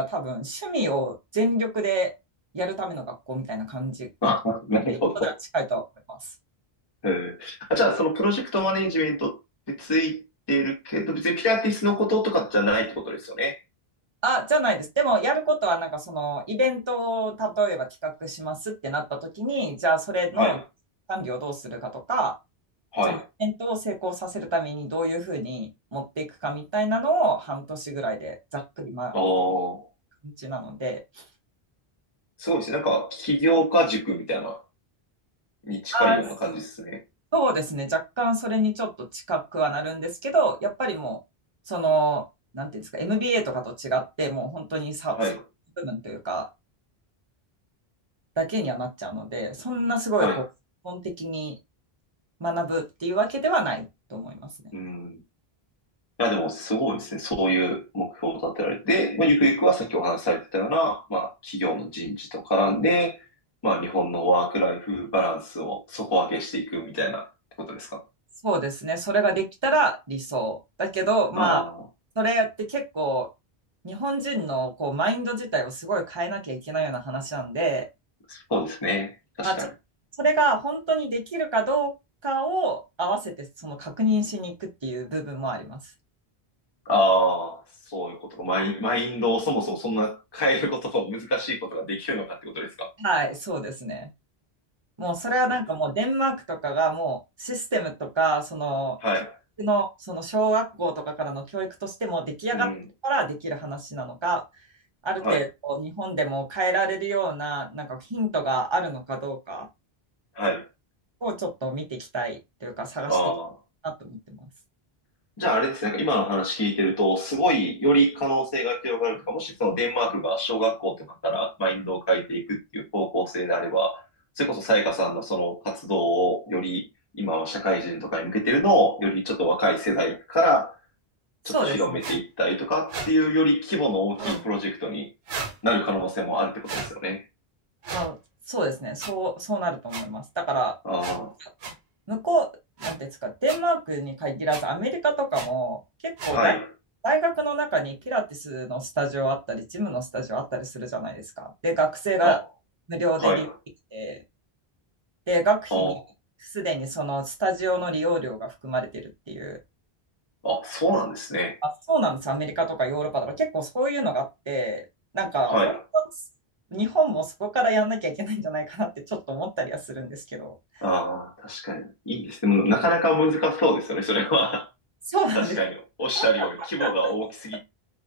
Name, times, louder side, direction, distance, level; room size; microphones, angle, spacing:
voice 1, 0.0-2.1 2.5-4.1 4.9-5.0 5.2-5.8 6.1-6.2 14.2-20.6 21.1-22.3 23.1-29.1 30.2-31.0 35.9-36.2 37.3-41.2 41.7-42.2 42.5-45.2 45.8-46.5 48.4-50.4 50.8-51.5 52.4-53.8 54.1-54.4 68.4-71.6 72.2-73.3 73.8-77.8 79.4-79.7 80.2-81.9 82.2-85.8 93.0-94.1 95.0-99.0 99.6-102.7 103.0-104.4 105.0-109.7 111.2-113.2 113.8-114.2 131.5-132.0 137.9-138.2 138.5-140.8 142.1-142.5 142.8-146.6 147.0-152.4 152.9-153.5 153.9-154.2 155.3-155.9 156.5-159.6 161.6-164.8 165.1-165.8 166.7-170.5 175.1-175.6 176.2-176.5 176.8-176.9 177.5-177.6, right 2 dB, 35° right, 0.6 m, -27 dB
voice 2, 4.2-5.3 7.0-9.4 9.7-10.2 10.5-13.6 20.4-20.6 22.9-23.2 29.1-29.8 32.4-34.6 35.7-37.0 45.2-45.4 50.2-50.4 54.7-55.2 56.2-63.2 63.6-67.3 67.6-68.0 71.4-71.7 78.3-79.7 86.9-87.6 87.9-92.9 99.0-99.3 102.5-102.8 105.2-105.4 110.4-110.6 113.1-113.5 115.4-124.0 124.4-126.9 127.2-130.7 131.4-135.1 135.6-137.2 140.8-141.3 146.3-146.6 152.2-152.4 153.2-153.5 155.7-155.9 160.4-161.6 165.5-165.8 170.8-174.7 175.3-177.6, equal, 30° left, 0.7 m, -25 dB
sound 1, 132.0-132.2 132.9-133.1 134.1-134.5 135.3-135.6 136.6-136.9 137.8-138.1 139.0-139.1 139.9-140.0 141.0-141.2 141.6-141.7 142.8-142.9 143.5-143.6 144.5-144.6 145.3-145.5 146.2-146.4, right 4 dB, 85° right, 0.9 m, -33 dB
2.3 x 2.1 x 2.5 m
omnidirectional pair, 1.0 m